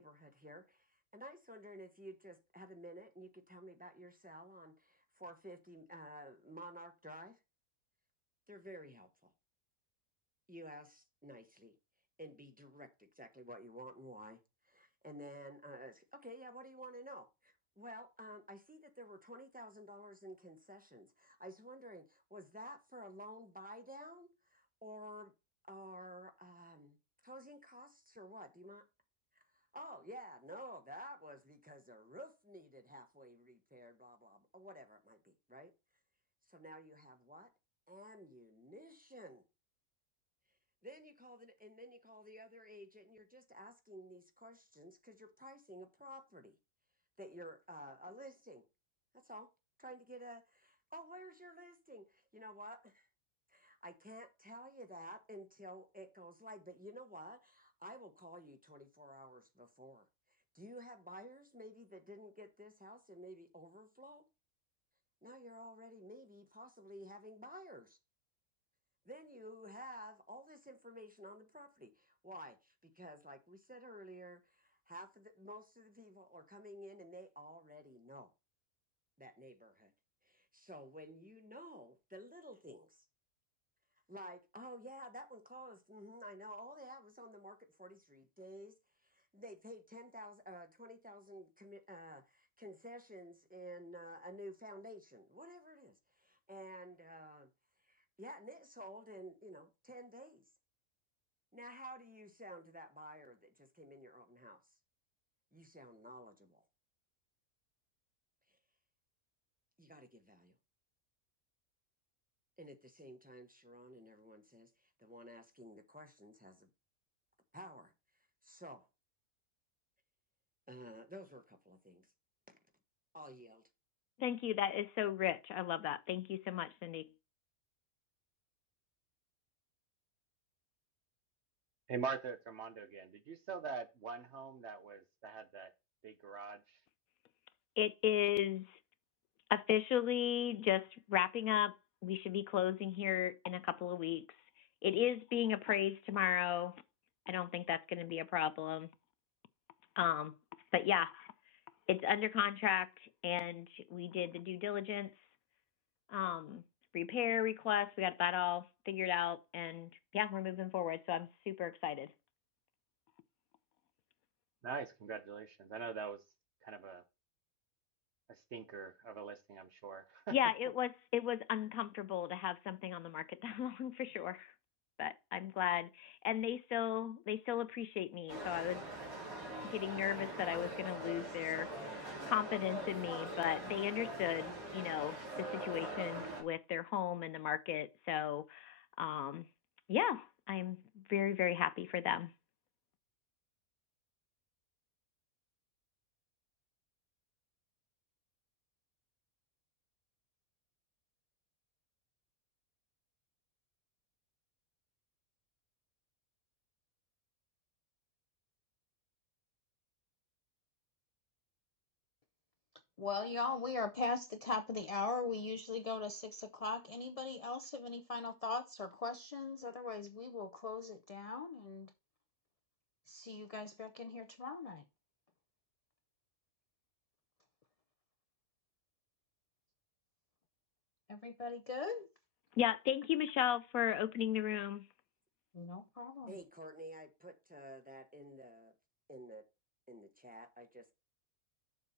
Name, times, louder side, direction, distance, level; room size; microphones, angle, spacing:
voice 1, 0.0-7.4 8.5-9.3 10.5-11.8 12.2-25.3 25.7-27.0 27.2-28.9 29.5-35.7 36.5-37.5 37.9-39.4 40.8-46.6 47.2-48.7 49.1-49.5 49.8-53.1 53.5-60.1 60.5-64.2 65.2-68.0 69.0-78.3 79.2-79.9 80.2-83.0 84.1-88.8 89.0-97.5 97.8-100.4 101.5-104.6 105.5-106.6 108.5-108.6 109.8-110.5 112.6-116.7 117.5-117.9 118.4-118.9 120.7-122.1 122.5-122.6 123.1-123.6 236.3-238.8 239.1-239.5 239.9-240.9, equal, 5° right, 1.0 m, -52 dB
voice 2, 124.2-127.1 137.8-138.8 139.5-141.7 142.0-144.3 144.8-146.8 147.3-148.9 150.0-150.3 150.7-151.3 151.9-155.1 156.1-156.6 156.9-162.1 170.3-174.5 175.0-178.8 179.6-189.5 189.9-192.3 232.6-234.8, left 12 dB, 75° left, 1.0 m, -35 dB
voice 3, 131.9-135.7 136.0-136.8 164.6-166.2 166.6-167.0 168.3-170.4, right 5 dB, 55° right, 0.9 m, -44 dB
sound 1, 178.3-186.4, right 1 dB, 70° right, 3.2 m, -43 dB
voice 4, 213.0-221.9 223.1-224.8 231.1-232.1 235.5-236.4, left 4 dB, 50° left, 0.4 m, -40 dB
7.1 x 6.5 x 4.2 m
omnidirectional pair, 1.5 m